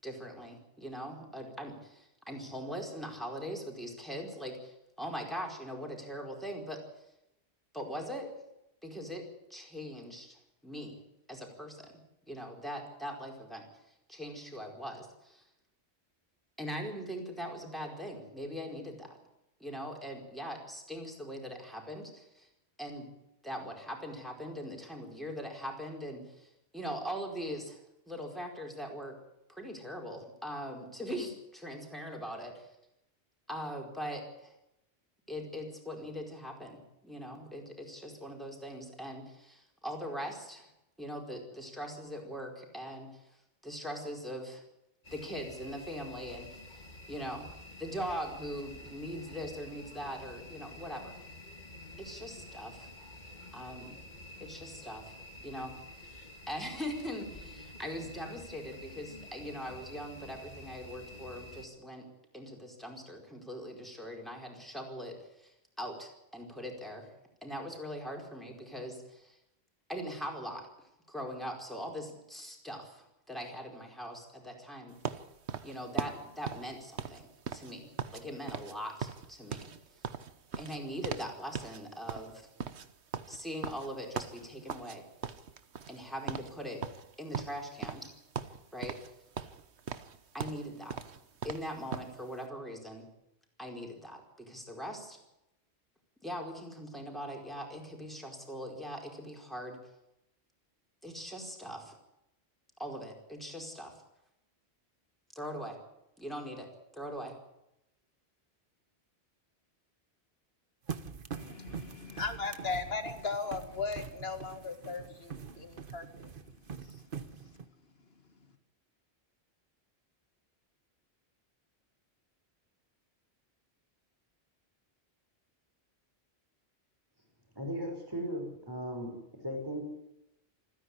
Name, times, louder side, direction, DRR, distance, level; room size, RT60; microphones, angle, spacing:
voice 1, 0.0-6.8 7.7-8.3 8.8-10.4 10.6-11.0 11.3-12.0 12.3-13.7 14.1-15.4 16.6-19.2 19.6-22.5 22.8-23.1 23.4-27.8 28.1-29.2 29.5-32.7 33.5-34.5 35.3-40.7 41.0-43.2 43.6-44.6 45.1-47.5 47.8-51.1 52.0-52.9 53.5-54.0 54.4-55.2 55.4-56.1 56.5-62.1 62.3-67.1 67.4-69.4 69.9-70.7 71.1-75.0 75.6-79.7 80.6-82.5 83.3-85.0 85.9-86.8 87.2-88.1 88.7-89.0 90.3-91.0 91.4-93.1 93.6-95.2 96.2-99.8 101.0-101.9 102.8-103.9 105.3-105.8 106.2-106.7 106.9-107.3, equal, ahead, 1 dB, 4.8 m, -41 dB
sound 1, 45.0-61.7, left 1 dB, 45° left, 2.2 m, -49 dB
Footsteps Tile Male Tennis Shoes Medium Pace, 75.0-78.2 78.5-78.8 79.0-81.3 81.6-81.8 82.1-85.0 85.2-86.0 86.3-86.5 86.8-88.1 88.4-89.1 89.4-92.1, right 6 dB, 85° right, 1.4 m, -39 dB
sound 2, 110.9-117.7, right 6 dB, 55° right, 1.2 m, -44 dB
voice 2, 111.4-116.4 116.8-117.0, left 4 dB, 65° left, 8 dB, 2.2 m, -37 dB
voice 3, 127.5-129.8, equal, 20° right, 1 dB, 5.4 m, -37 dB
26.5 x 10.5 x 9.8 m, 0.86 s
omnidirectional pair, 1.1 m